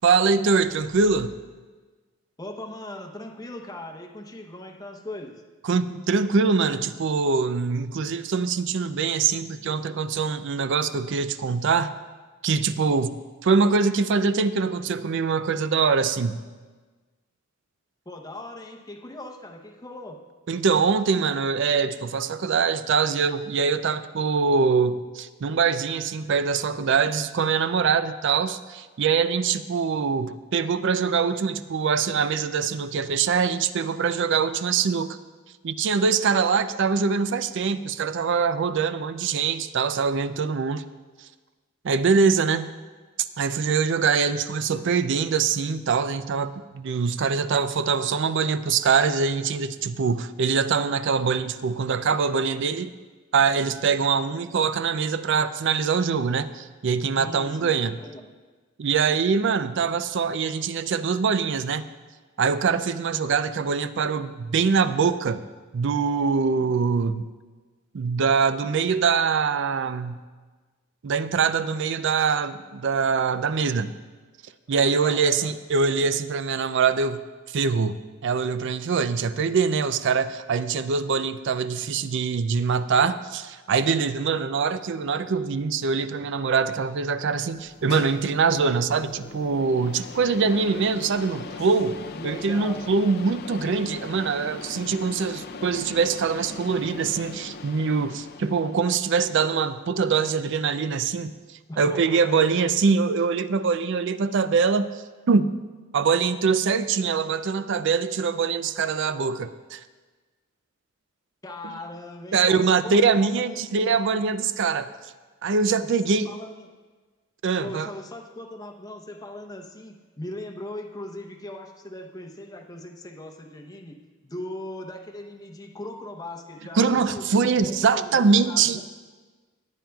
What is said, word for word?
Fala, Heitor, tranquilo? Opa, mano, tranquilo, cara. E contigo, como é que tá as coisas? Com- tranquilo, mano. Tipo, inclusive estou me sentindo bem assim, porque ontem aconteceu um, um negócio que eu queria te contar, que, tipo, foi uma coisa que fazia tempo que não acontecia comigo, uma coisa da hora, assim. Pô, da hora, hein? Fiquei curioso, cara. O que que rolou? Então, ontem, mano, é, tipo, eu faço faculdade e tal, e, eu- e aí eu tava, tipo, num barzinho, assim, perto das faculdades, com a minha namorada e tal, e aí a gente, tipo, pegou pra jogar a última, tipo, a, si- a mesa da sinuca ia fechar, e a gente pegou pra jogar a última sinuca. E tinha dois caras lá que tava jogando faz tempo, os caras tava rodando um monte de gente e tal, tava ganhando todo mundo. Aí, beleza, né? Aí fui eu jogar e a gente começou perdendo assim e tal. A gente tava. Os caras já tava, faltava só uma bolinha pros caras, e a gente ainda, tipo, eles já estavam naquela bolinha, tipo, quando acaba a bolinha dele, ah, eles pegam a um e colocam na mesa pra finalizar o jogo, né? E aí quem mata Sim, um sim. ganha. E aí, mano, tava só. E a gente ainda tinha duas bolinhas, né? Aí o cara fez uma jogada que a bolinha parou bem na boca do. Da, do meio da. Da entrada do meio da, da, da mesa. E aí eu olhei Nossa. assim, eu olhei assim pra minha namorada, eu ferrou. Ela olhou pra mim e falou, a gente ia perder, né? Os caras, a gente tinha duas bolinhas que tava difícil de, de matar. Aí beleza, mano, na hora que eu, na hora que eu vi isso, eu olhei pra minha namorada que ela fez a cara assim, eu, mano, eu entrei na zona, sabe? Tipo, tipo coisa de anime mesmo, sabe? No flow. Eu entrei num flow muito grande, mano, eu senti como se as coisas tivessem ficado mais coloridas, assim, e o, tipo, como se tivesse dado uma puta dose de adrenalina, assim. Aí eu peguei a bolinha assim, eu, eu olhei pra bolinha, eu olhei pra tabela, tum, a bolinha entrou certinho, ela bateu na tabela e tirou a bolinha dos caras da boca. Caramba, hein? Cara, eu matei a minha e tirei a bolinha dos caras. Aí eu já Você peguei. falando. Ah, Ô, só, ah, só te contar rapidão, você falando assim, me lembrou, inclusive, que eu acho que você deve conhecer, já que eu sei que você gosta de anime, do, daquele anime de Kuroko no Basket. Já Bruno, assistiu? foi exatamente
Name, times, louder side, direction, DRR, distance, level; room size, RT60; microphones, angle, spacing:
voice 1, 0.0-1.3 5.6-11.9 12.4-16.4 20.5-35.2 35.6-40.8 41.8-42.7 43.4-52.9 53.3-57.9 58.8-61.9 62.4-65.4 65.7-67.3 67.9-70.2 71.0-73.9 74.7-77.2 77.5-101.3 101.8-104.9 105.3-105.5 105.9-109.8 112.3-114.9 115.4-116.3 117.4-117.9 126.8-128.8, right 5 dB, 65° right, 13 dB, 0.4 m, -23 dB
voice 2, 2.4-5.4 18.1-20.3 57.2-57.7 58.0-58.3 74.8-76.1 92.1-93.3 101.7-102.4 111.4-114.0 115.8-116.7 117.5-128.8, left 1 dB, 20° left, 3 dB, 0.8 m, -39 dB
sound 1, 87.5-99.1, left 4 dB, 50° left, 0.5 m, -40 dB
18.5 x 9.0 x 2.3 m, 1.4 s
head